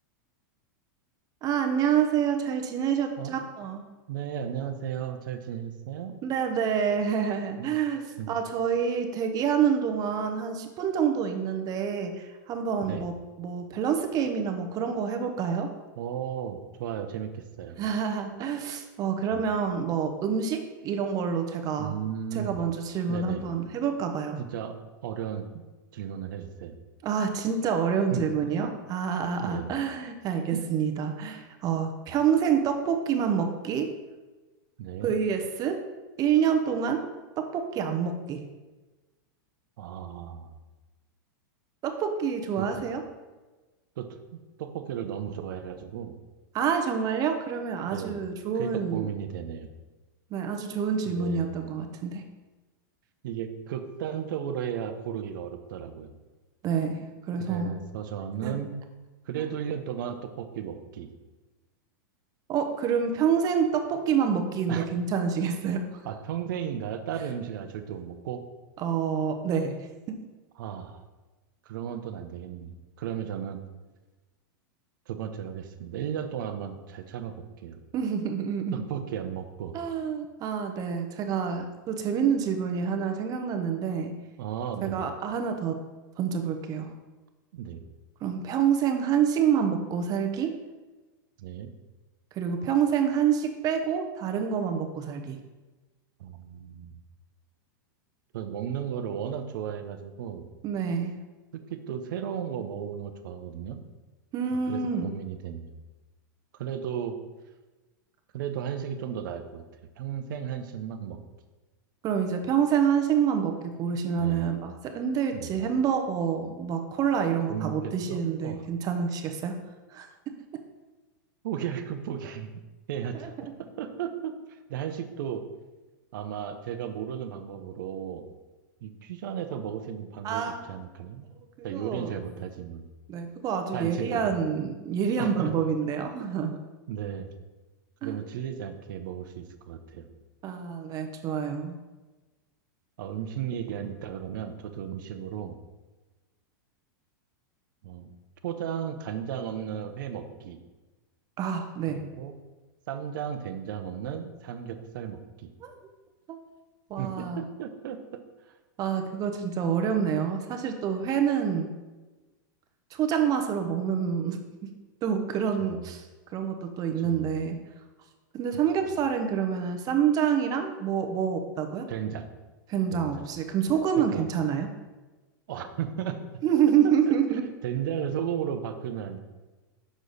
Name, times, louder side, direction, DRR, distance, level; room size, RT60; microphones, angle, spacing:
voice 1, 1.4-3.8 6.2-8.0 8.3-13.1 13.4-15.7 17.8-21.9 22.3-24.4 27.0-33.9 35.0-35.8 36.2-37.0 37.4-38.4 41.8-43.0 46.5-49.1 50.3-52.2 56.6-57.7 58.4-58.6 59.3-59.4 62.5-65.8 68.8-69.7 70.1-70.2 77.9-78.8 79.7-84.1 84.8-85.8 86.2-86.9 88.2-90.5 92.3-95.4 100.6-101.2 104.3-105.1 112.0-119.5 119.9-120.1 123.2-123.3 130.2-130.6 131.6-132.1 133.1-136.6 138.0-138.2 140.4-141.8 151.4-152.0 155.6-155.7 156.9-157.4 158.8-161.7 162.9-164.7 165.0-166.0 166.3-167.6 168.3-171.9 172.7-174.7 176.4-177.4, right 7 dB, 35° right, 5 dB, 0.8 m, -27 dB
voice 2, 4.1-6.2 7.6-7.7 8.2-8.3 12.8-13.1 15.9-17.8 19.3-19.4 21.8-22.6 23.1-23.4 24.4-24.8 25.0-25.6 25.9-26.8 28.1-28.7 29.4-29.7 30.5-30.6 34.8-35.1 39.8-40.5 42.6-42.8 44.0-46.2 47.9-48.2 48.5-49.7 51.0-51.5 53.2-56.1 57.5-58.8 59.3-61.1 64.7-64.9 66.0-68.4 70.6-71.0 71.7-73.6 75.1-77.8 78.7-79.7 84.4-85.0 87.5-87.8 91.4-91.7 96.2-97.0 98.3-100.5 101.5-103.8 104.7-105.8 106.5-107.2 108.3-109.6 110.0-111.2 114.2-114.6 115.3-115.5 117.5-118.7 121.4-122.5 122.9-123.3 123.8-125.4 126.1-128.3 128.8-131.3 131.6-132.9 133.7-134.3 135.2-135.5 136.9-137.3 138.0-140.1 143.0-145.6 147.8-148.1 148.4-150.6 151.9-152.3 152.9-155.5 157.0-158.2 165.6-166.0 167.0-167.3 171.9-172.3 172.9-173.3 174.1-174.3 175.5-176.2 176.8-177.1 177.6-179.2, right 9 dB, 70° right, 8 dB, 0.7 m, -35 dB
6.3 x 4.9 x 4.1 m, 1.2 s
hypercardioid pair, 125°, 11 cm